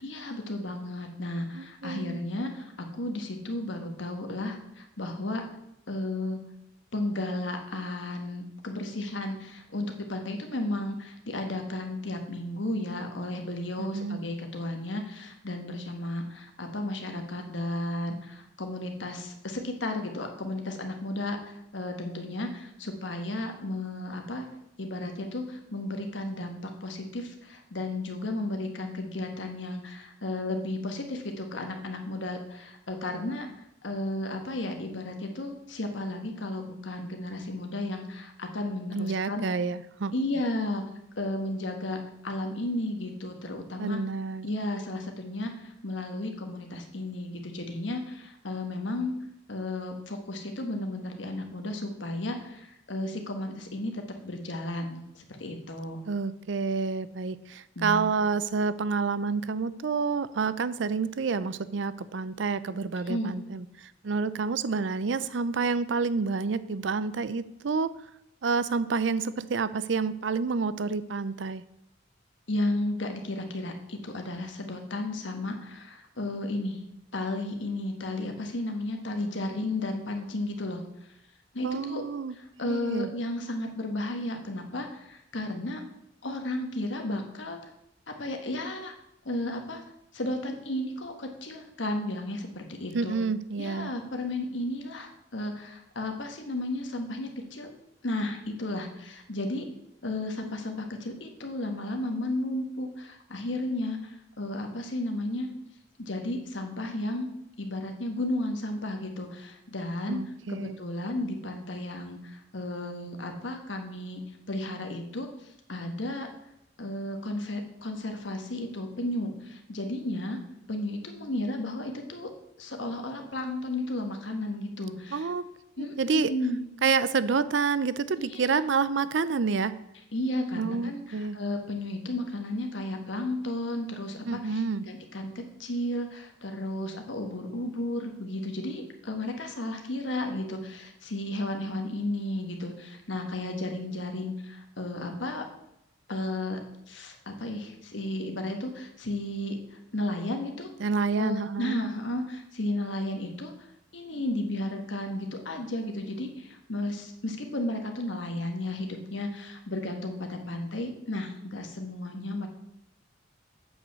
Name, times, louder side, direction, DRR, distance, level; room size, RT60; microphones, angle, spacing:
voice 1, 0.0-5.4 5.9-6.4 6.9-24.5 24.8-33.5 33.8-39.4 40.1-40.8 41.2-44.0 44.4-49.1 49.5-56.0 57.7-58.0 63.0-63.3 72.5-76.8 77.1-80.8 81.5-82.0 82.3-85.8 86.2-87.7 88.1-88.9 89.2-89.8 90.1-93.2 93.6-97.7 98.0-99.7 100.0-105.5 106.0-107.3 107.6-114.2 114.5-116.3 116.8-120.4 120.7-122.3 122.6-125.3 125.8-126.6 128.2-128.6 130.1-145.4 146.1-146.6 146.9-150.7 151.2-153.5 153.9-162.5, left 1 dB, 75° left, 4 dB, 1.4 m, -33 dB
voice 2, 1.5-2.2 13.8-14.2 38.9-40.1 43.8-44.5 56.1-63.6 64.0-67.9 68.4-71.6 81.6-83.1 92.9-93.9 110.1-110.8 125.1-125.4 125.8-126.3 126.8-129.7 130.6-131.4 134.3-134.8 150.8-151.8, right 5 dB, 70° right, 15 dB, 0.5 m, -28 dB
8.2 x 5.3 x 6.9 m, 0.81 s
head